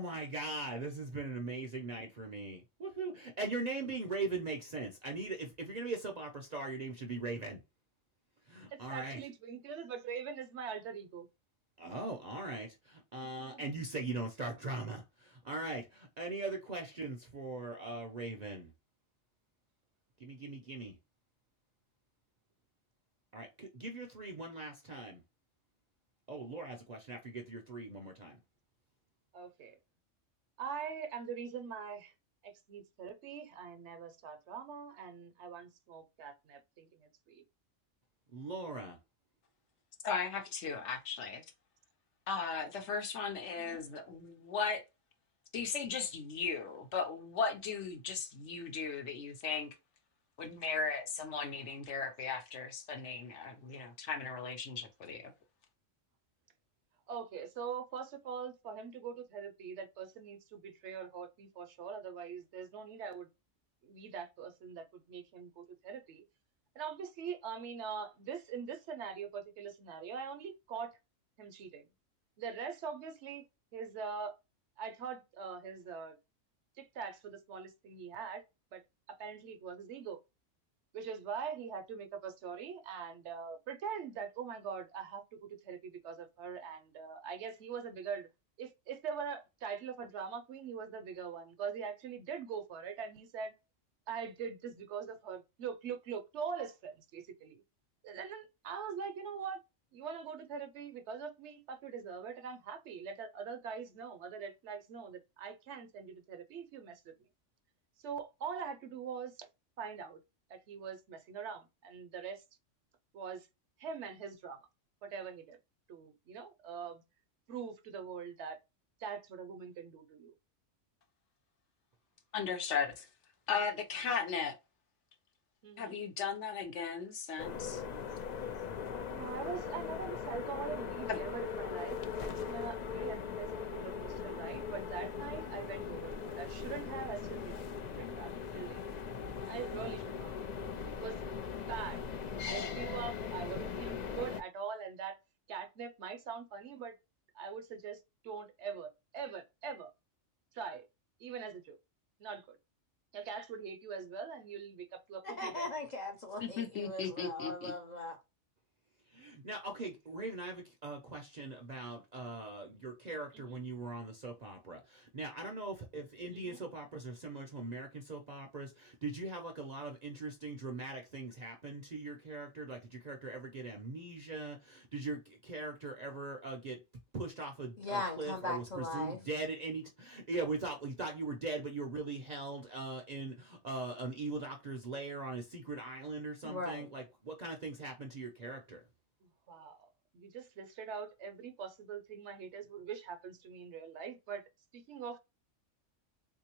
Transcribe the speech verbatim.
Oh my god, this has been an amazing night for me. Woohoo! And your name being Raven makes sense. I need if, if you're gonna be a soap opera star, your name should be Raven. It's all actually right. Twinkle, but Raven is my alter ego. Oh, all right. Uh, and you say you don't start drama. All right. Any other questions for uh, Raven? Gimme, gimme, gimme. All right. C- give your three one last time. Oh, Laura has a question after you get to your three one more time. Okay. I am the reason my ex needs therapy. I never start drama, and I once smoked catnip thinking it's weed. Laura. So I have two, actually. Uh, the first one is what, so you say just you, but what do just you do that you think would merit someone needing therapy after spending, uh, you know, time in a relationship with you? Okay, so first of all, for him to go to therapy, that person needs to betray or hurt me for sure. Otherwise, there's no need I would be that person that would make him go to therapy. And obviously, I mean, uh, this in this scenario, particular scenario, I only caught him cheating. The rest, obviously, his uh, I thought uh, his uh, Tic Tacs were the smallest thing he had, but apparently it was his ego, which is why he had to make up a story and uh, pretend that, oh my god, I have to go to therapy because of her. And uh, I guess he was a bigger, if if there were a title of a drama queen, he was the bigger one because he actually did go for it and he said, I did this because of her. Look, look, look, to all his friends, basically. And then I was like, you know what? You want to go to therapy because of me? Fuck, you deserve it, and I'm happy. Let the other guys know, other red flags know that I can send you to therapy if you mess with me. So all I had to do was find out that he was messing around, and the rest was him and his drama, whatever he did to, you know, uh, prove to the world that that's what a woman can do to you. Understood. Uh, the catnip. Have hmm you done that again since? I was, I never was alcohol and weed Have, ever in my life. It's been a way I've been listening to the Eastern night, but that night I went overboard. I shouldn't have, I still did that till date. I really shouldn't have. It was bad. I threw up, I wasn't feeling good at all, and that catnip might sound funny, but I would suggest don't ever, ever, ever try it, even as a joke. Not good. Your cats would hate you as well, and you'll wake up to a poopy bed. My cats will hate you as well. I love that. Now, okay, Raven, I have a uh, question about uh, your character when you were on the soap opera. Now, I don't know if, if Indian soap operas are similar to American soap operas. Did you have like a lot of interesting, dramatic things happen to your character? Like, did your character ever get amnesia? Did your c- character ever uh, get pushed off a, a Yeah, and cliff come or back was to presumed life. dead at any t- Yeah, we thought we thought you were dead, but you were really held uh, in uh, an evil doctor's lair on a secret island or something. Right. Like, what kind of things happened to your character? Wow, you just listed out every possible thing my haters would wish happens to me in real life. But speaking of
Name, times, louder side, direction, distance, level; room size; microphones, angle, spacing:
voice 1, 0.0-7.6 8.5-9.2 11.8-18.7 20.2-21.0 23.3-25.2 26.3-28.4 38.3-39.0 159.1-176.8 177.1-188.8, right 3 dB, 50° right, 0.5 m, -40 dB
voice 2, 8.7-11.3 13.2-13.7 29.3-29.8 30.6-32.1 32.4-37.4 43.5-43.8 57.1-63.3 63.8-66.2 66.8-71.0 71.4-71.9 72.4-73.4 73.7-74.4 74.8-76.2 76.8-78.4 78.7-78.8 79.1-80.2 80.9-88.3 88.6-93.5 94.1-97.6 98.0-99.6 99.9-107.1 108.0-109.5 109.8-110.2 110.5-112.4 113.1-113.5 113.8-114.6 115.0-115.6 115.9-117.0 117.5-118.6 119.0-120.3 125.6-126.0 129.1-138.8 139.5-140.3 140.8-141.2 141.5-142.0 142.5-145.2 145.5-147.0 147.3-149.9 150.5-150.8 151.2-151.8 152.2-152.6 153.1-155.7 163.3-163.6 166.3-166.6 189.2-194.4 194.7-195.2, right 6 dB, 70° right, 0.8 m, -43 dB
voice 3, 40.0-41.4 42.3-44.8 45.5-49.7 50.4-55.3 122.3-123.1 123.5-124.6 125.8-127.8 131.1-131.2 156.4-157.7, left 5 dB, 70° left, 1.1 m, -37 dB
sound 1, 127.4-144.4, left 6 dB, 90° left, 0.3 m, -40 dB
voice 4, 155.2-158.2 177.8-179.2 186.4-186.9, left 2 dB, 45° left, 0.6 m, -39 dB
3.7 x 2.7 x 2.9 m
omnidirectional pair, 1.3 m